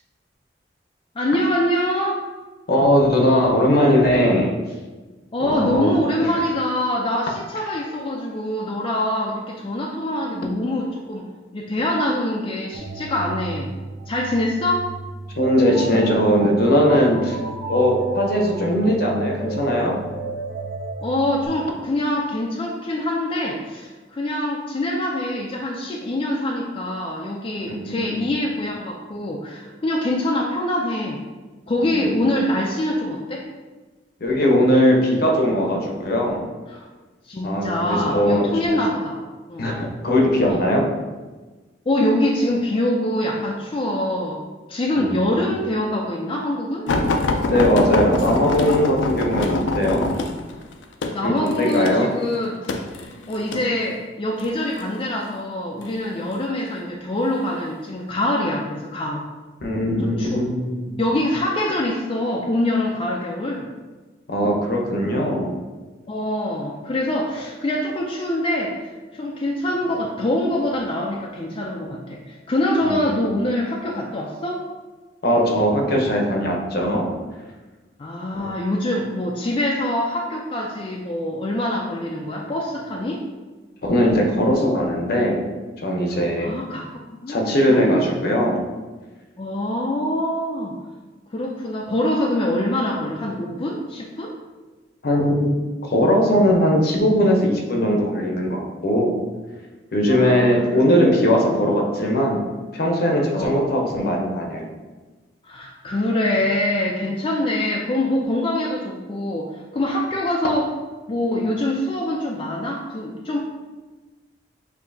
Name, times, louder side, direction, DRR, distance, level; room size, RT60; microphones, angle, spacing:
voice 1, 1.2-2.3 5.3-11.3 11.5-13.7 14.1-14.9 21.0-31.2 31.7-33.5 36.7-36.8 37.2-39.2 39.5-39.8 40.4-40.6 41.9-44.4 44.7-46.9 51.1-52.7 53.3-59.2 60.0-60.5 61.0-63.7 66.1-74.7 78.0-83.2 86.4-88.1 89.4-90.8 91.3-94.3 100.1-101.1 101.4-101.7 103.4-103.7 105.4-110.7 111.1-113.4, left 1 dB, 30° left, -2 dB, 0.4 m, -24 dB
voice 2, 2.7-4.5 5.4-5.9 6.2-6.4 15.4-17.4 17.7-20.0 27.7-28.3 31.9-32.1 34.2-36.5 37.4-38.8 39.6-40.9 45.0-45.1 47.5-50.1 51.2-52.1 59.6-60.9 64.3-65.6 72.8-73.2 75.2-77.1 78.3-78.5 83.8-85.4 85.8-86.6 87.3-88.6 95.0-99.2 99.9-102.4 102.7-104.7, equal, 60° left, 1 dB, 0.7 m, -20 dB
sound 1, 12.7-21.5, right 3 dB, 60° right, 0.7 m, -32 dB
sound 2, 46.9-53.7 54.4-54.9 55.8-56.5 57.2-57.4 57.8-57.9, left 2 dB, 85° left, 0.5 m, -24 dB
6.7 x 2.7 x 2.6 m, 1.3 s
head